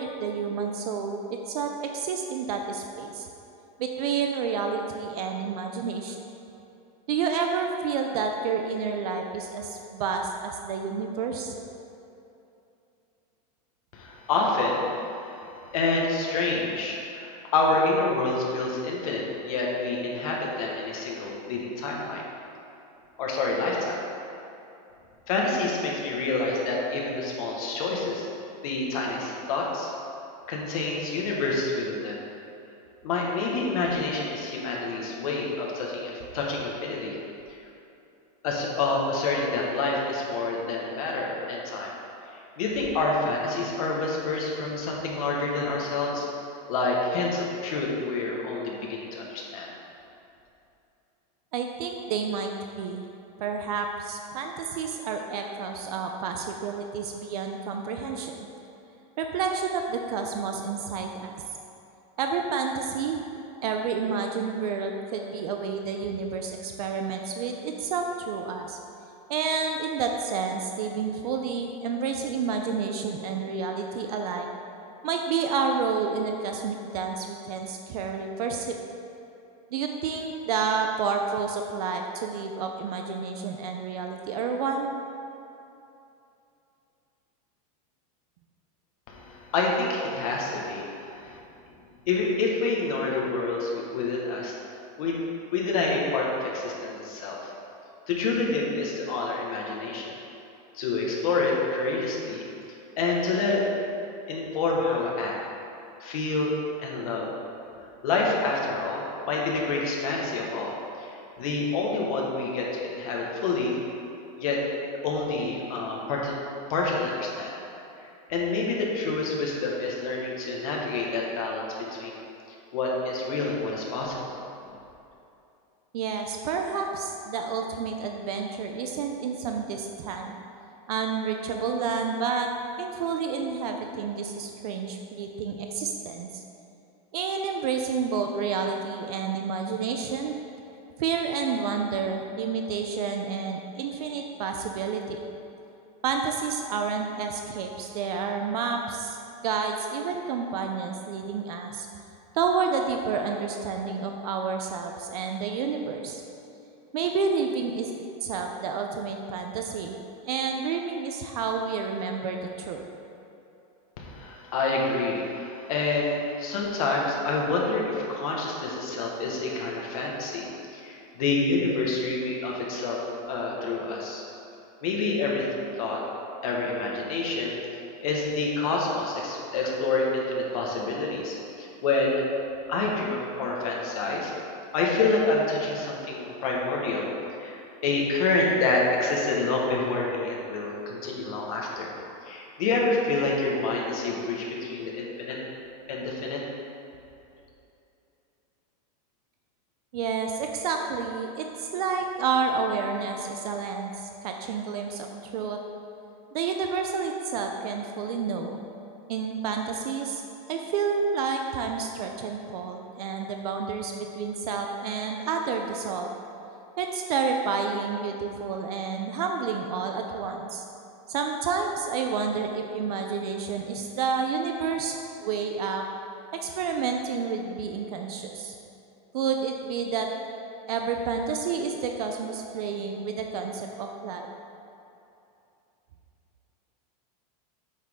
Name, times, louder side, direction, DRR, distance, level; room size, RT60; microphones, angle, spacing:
voice 1, 0.0-3.3 3.8-6.2 7.1-11.5 51.5-53.1 53.4-58.5 59.2-61.4 62.2-68.8 69.3-74.5 75.0-78.8 79.7-84.9 125.9-130.3 130.9-132.5 132.8-136.4 137.1-140.4 141.0-145.2 146.0-149.2 149.4-151.9 152.3-156.2 156.9-160.0 160.2-162.8 199.9-205.6 206.3-208.6 209.1-210.2 210.5-216.1 216.8-220.6 221.1-225.9 226.4-228.5 229.1-230.1 230.7-234.3, right 5 dB, 65° right, 4 dB, 0.6 m, -30 dB
voice 2, 13.9-22.2 23.2-24.0 25.3-28.3 28.6-29.9 30.5-32.2 33.0-37.2 38.4-41.9 42.3-46.3 46.7-49.7 89.1-91.4 92.1-94.6 95.0-95.2 95.5-97.5 98.1-100.1 100.7-102.4 103.0-103.6 104.3-105.3 106.0-106.5 106.8-107.3 108.0-113.8 114.4-114.6 115.0-116.3 116.7-117.5 118.3-122.2 122.7-124.4 164.0-170.5 170.7-173.0 173.3-174.2 174.8-175.5 175.8-176.0 176.4-182.2 182.7-184.3 184.7-191.9 192.2-195.4 195.9-196.4, left 3 dB, 60° left, -2 dB, 1.5 m, -28 dB
8.2 x 6.3 x 3.6 m, 2.8 s
supercardioid pair, 175°, 21 cm